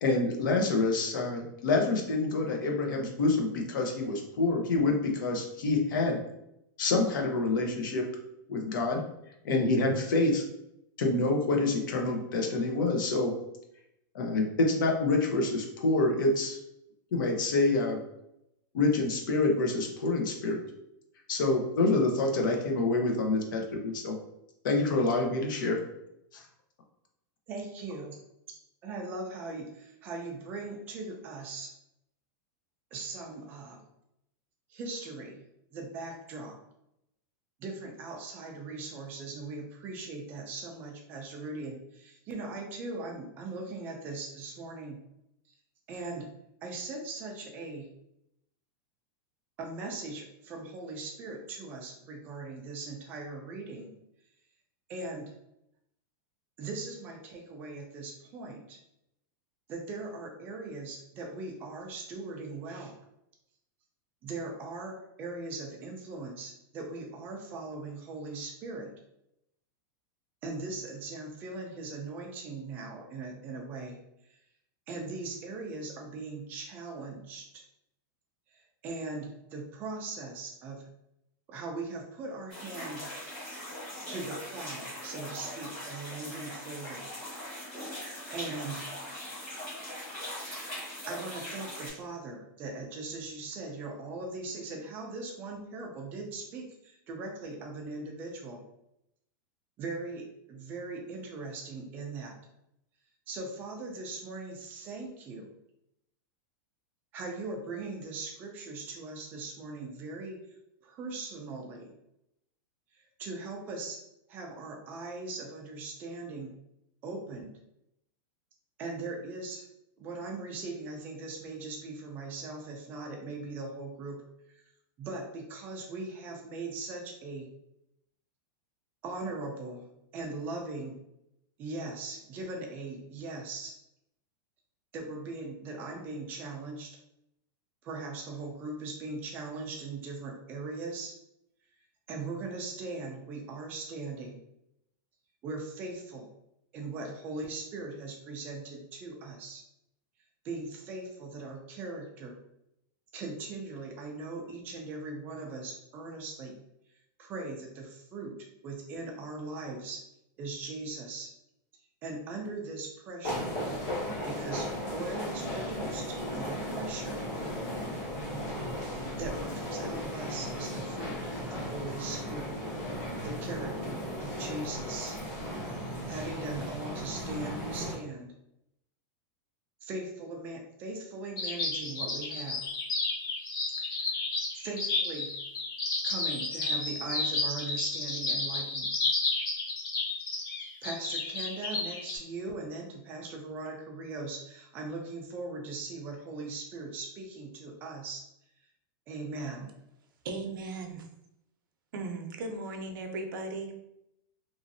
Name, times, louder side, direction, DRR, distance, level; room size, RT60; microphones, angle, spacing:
voice 1, 0.0-6.2 6.8-8.0 8.5-9.0 9.4-10.4 11.0-13.3 14.1-16.6 17.1-18.0 18.7-20.6 21.3-24.2 24.6-25.8 26.3-26.4, left 2 dB, 70° left, 2 dB, 0.7 m, -27 dB
voice 2, 27.5-28.2 28.8-31.7 32.9-33.8 34.7-35.4 35.7-36.6 37.6-45.0 45.9-46.3 46.6-47.9 49.6-53.9 54.9-55.3 56.6-58.8 59.7-62.9 64.2-68.9 70.4-74.0 74.2-74.4 74.9-77.6 78.5-80.9 81.5-83.1 84.1-87.1 88.3-88.8 91.1-98.6 99.8-102.4 103.3-105.5 107.1-110.4 110.8-111.9 112.9-114.0 114.3-116.5 117.0-117.5 118.8-119.7 120.0-124.2 124.5-124.6 125.0-127.5 129.0-129.9 130.1-131.0 131.6-133.7 134.9-136.9 137.8-141.1 142.1-144.4 145.4-146.3 146.7-149.6 150.4-152.4 153.1-156.5 157.2-158.4 158.6-160.0 160.4-161.3 162.0-163.5 164.2-167.2 169.2-172.6 173.2-175.2 176.1-178.3 179.8-182.6 183.8-184.2 184.6-185.4 186.0-188.9 190.8-198.2 199.1-199.8, right 3 dB, 15° right, 2 dB, 0.3 m, -40 dB
sound 1, 82.5-91.9, left 1 dB, 10° left, 1.1 m, -41 dB
sound 2, 163.2-178.0, equal, 45° left, 1.2 m, -36 dB
sound 3, 181.4-192.2, left 3 dB, 85° left, 1.5 m, -31 dB
voice 3, 200.2-201.1 201.9-203.8, right 3 dB, 75° right, 5 dB, 0.6 m, -37 dB
3.0 x 2.6 x 2.5 m, 0.82 s
supercardioid pair, 180°, 11 cm